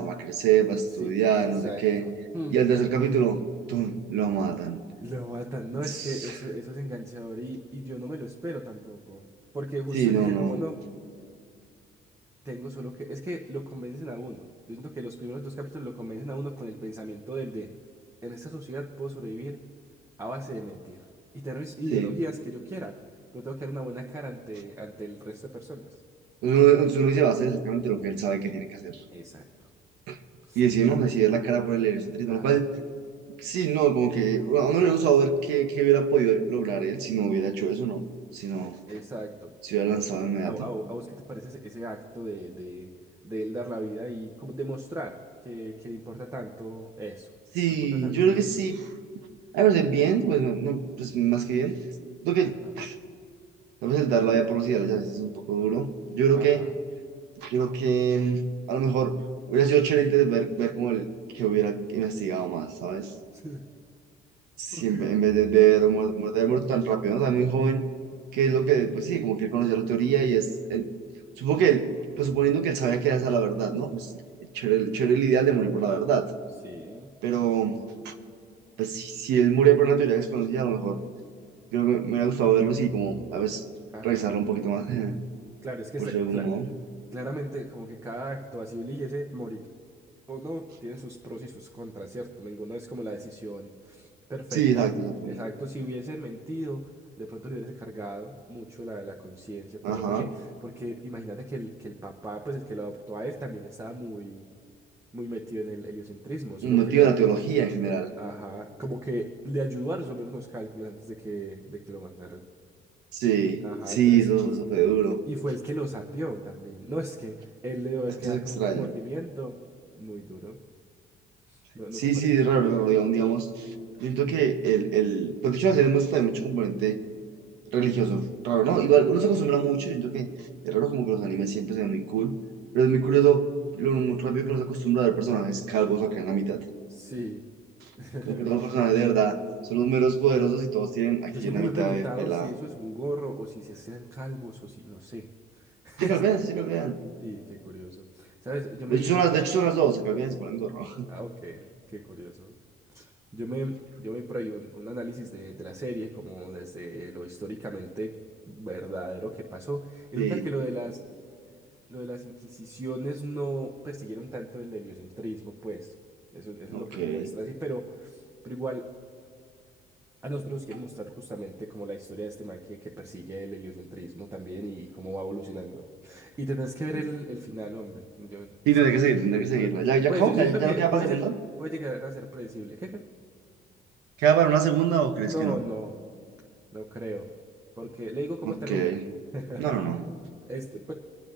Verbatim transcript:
a crecer, para estudiar, no sé qué. Y al tercer capítulo, ¡tum!, lo matan. Lo matan, no, es que eso, eso es enganchador y, y yo no me lo espero tampoco. Porque justo sí, no, no. uno tengo solo que. Es que lo convencen a uno. Yo siento que los primeros dos capítulos lo convencen a uno con el pensamiento del de: en esta sociedad puedo sobrevivir a base de mentir y tener sí. ideologías que yo quiera. Pero tengo que dar una buena cara ante, ante el resto de personas. Uno se va a hacer exactamente lo que él sabe que tiene que hacer. Exacto. Y decimos así, es la cara por el egocentrismo. Sí, no, como que uno no sabe qué, qué hubiera podido lograr él si no hubiera hecho eso, ¿no? Si no. Exacto. Si hubiera lanzado inmediatamente. ¿A, a, a vos qué te parece ese, ese acto de, de, de él dar la vida y como demostrar que, que le importa tanto eso? Sí, tanto yo creo que sí. A ver, bien, bueno, no, pues más que bien. Creo que tal vez el dar la vida por los ideales a veces es un poco duro. Yo creo que, yo creo que a lo mejor hubiera sido chévere ver, ver como el que hubiera investigado más, ¿sabes? Siempre, en vez de, de, de, muerto, de muerto tan rápido, ¿no? O sea, muy joven, que es lo que, pues sí, como que él conoció la teoría y es, él, supongo que él, pues suponiendo que él sabía que era esa la verdad, ¿no? Pues chévere, chévere el ideal de morir por la verdad. Sí. Pero, pues si, si él murió por una teoría desconocida, a lo mejor, creo que me hubiera gustado verlo así, como a veces revisarlo un poquito más. Claro, es que se, claro, claramente, como que cada acto así eligiese morir o no, tiene sus pros y sus contras, ¿cierto? Ninguno es como la decisión perfecta. Sí, exacto. Exacto, si hubiese mentido, de pronto le hubiese cargado mucho la, la conciencia. Porque, porque imagínate que el, que el papá, pues el que lo adoptó a él, también estaba muy, muy metido en el heliocentrismo. Metido en la teología en general. Ajá, como que le ayudó a resolver unos cálculos antes de que, de que lo mataran. Sí, ajá, sí, eso, eso fue duro. Y fue el que lo sapió también. No es que él le dio un movimiento muy duro. No, no sí, sí, es raro, digamos. Siento que el, el, pues de hecho la serie muestra mucho componente religioso, raro, ¿no? Igual uno se acostumbra mucho, siento que es raro como que los animes siempre sean muy cool, pero es muy curioso lo muy rápido que uno se acostumbra a ver personajes calvos acá en la mitad. Sí. Porque los personajes de verdad son los meros poderosos y todos tienen aquí en la mitad de, de la... Si eso es un gorro o si se sean calvos o si no sé. Que calvean, sí calvean. Sí, qué curioso. ¿Sabes? Yo me... de, hecho, son las, de hecho son las dos, se calvean y se ponen gorro. Ah, ok, qué curioso. Yo me, yo me por ahí un, un análisis de, de la serie, como desde lo históricamente verdadero que pasó. Y sí. que lo de las lo de las inquisiciones no persiguieron tanto el heliocentrismo, pues. Eso, eso es okay. lo que muestra así, pero, pero igual a nosotros nos quieren mostrar justamente como la historia de este man que, que persigue el heliocentrismo también y cómo va evolucionando. Y tendrás que ver el, el final, hombre. Yo, y tendrás que seguir, tendrás que seguirlo. ¿Ya, ya, pues, ¿cómo? ¿Ya, ya no queda para la segunda? Puede llegar a ser predecible. ¿Qué? ¿Queda para una segunda o crees no, que no? No, no, no creo. Porque le digo cómo okay. termina. No, no, no. Este, pues,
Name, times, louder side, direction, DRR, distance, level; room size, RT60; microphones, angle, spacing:
voice 1, 0.0-2.1 2.5-3.4 3.7-4.8 6.0-6.1 9.9-10.6 21.9-22.1 26.4-28.9 30.1-30.2 30.6-32.7 33.4-38.0 38.3-38.8 39.7-40.7 47.5-48.8 49.5-51.8 52.2-52.9 53.8-56.7 57.4-58.4 58.7-59.2 59.5-61.1 61.3-63.1 64.6-67.8 68.3-70.9 71.4-74.1 74.5-76.3 77.2-78.1 78.8-81.0 81.7-83.6 84.0-85.2 86.0-86.7 94.5-95.4 99.8-100.3 106.6-108.1 113.1-115.2 118.2-118.9 121.9-123.6 124.0-127.0 127.7-130.3 130.6-132.3 132.7-136.6 138.3-139.4 139.7-142.5 146.0-147.0 148.9-151.1 160.2-160.5 166.7-167.3 178.7-181.3 184.2-185.5 188.5-189.0 189.6-190.0, right 8 dB, 90° right, 8 dB, 0.8 m, -24 dB
voice 2, 1.0-2.6 5.0-9.3 9.5-10.8 12.4-17.7 18.2-19.6 20.2-21.0 21.3-22.9 23.3-26.0 29.1-29.4 30.4-30.6 32.3-32.6 38.6-39.5 40.4-42.9 43.2-45.2 45.4-47.3 47.7-48.5 52.6-52.7 56.3-56.7 63.3-63.6 64.7-65.2 76.6-77.1 83.9-84.3 85.6-86.4 87.1-89.6 90.3-94.9 95.2-96.8 97.2-104.5 105.1-107.1 108.2-112.4 113.6-114.2 115.3-119.5 119.9-120.6 121.5-122.1 136.9-137.4 138.0-138.6 141.3-145.2 145.5-146.3 147.2-149.2 151.1-152.6 152.9-158.1 158.5-161.0 161.9-165.9 166.3-168.8 170.2-178.6 179.4-179.7 180.1-181.3 181.6-183.0 185.2-185.9 186.7-187.3 187.8-188.9 189.3-190.9, right 1 dB, 15° right, 1 dB, 0.8 m, -36 dB
26.5 x 9.1 x 2.5 m, 2.3 s
cardioid pair, 110°, 17 cm